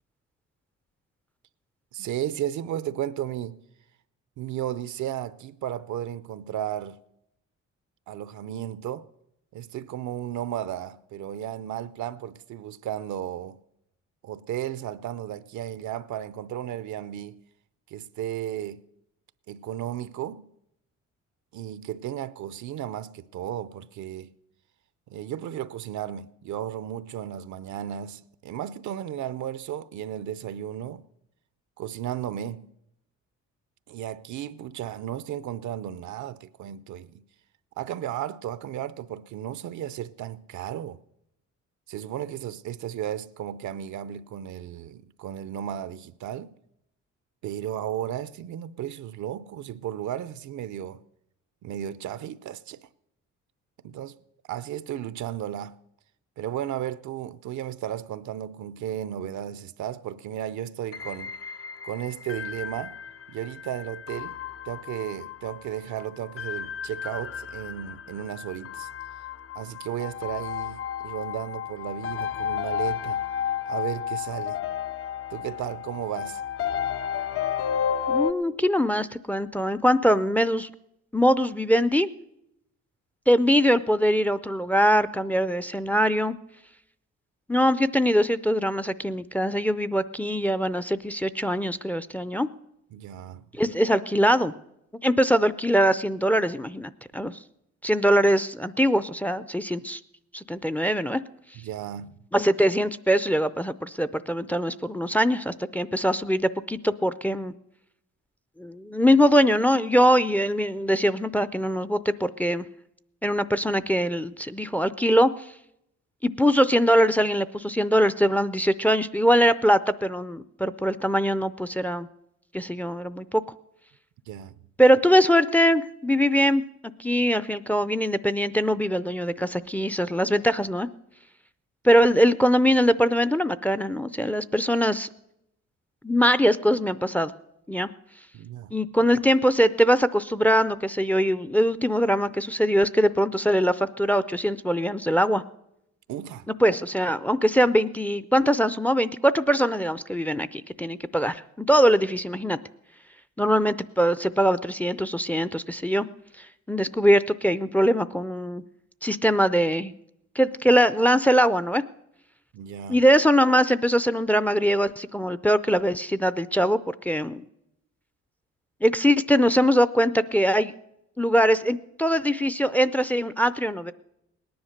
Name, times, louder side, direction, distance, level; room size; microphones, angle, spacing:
voice 1, 1.9-3.6 4.4-7.0 8.1-9.1 9.5-13.6 14.2-17.4 17.9-18.8 19.5-20.5 21.5-24.3 25.1-31.0 31.8-32.7 33.9-37.2 37.8-41.0 41.9-46.5 47.4-51.0 51.6-52.9 53.8-54.2 54.5-55.8 56.4-61.4 61.8-63.0 63.3-64.4 64.6-68.9 69.5-73.2 73.7-74.6 75.3-76.4 92.9-93.5 101.6-102.2 124.3-124.6 138.3-138.7 146.1-146.5 162.5-163.0, right 11 dB, 70° right, 0.6 m, -34 dB
sound 1, 60.9-78.3, left 8 dB, 50° left, 0.6 m, -32 dB
voice 2, 78.1-80.7 81.1-82.1 83.3-86.3 87.5-92.5 93.6-94.5 95.0-97.4 97.8-100.0 100.3-101.2 102.3-107.5 108.6-112.6 113.2-115.3 116.2-122.1 122.5-123.4 124.8-126.6 127.0-130.9 131.8-135.1 136.0-137.3 137.7-137.9 138.7-145.4 146.6-152.6 153.4-156.1 156.7-158.6 159.0-159.9 160.4-161.8 162.9-167.4 168.8-170.7 171.2-173.9, equal, 5° left, 0.5 m, -22 dB
18.5 x 10.5 x 6.5 m
cardioid pair, 90°, 30 cm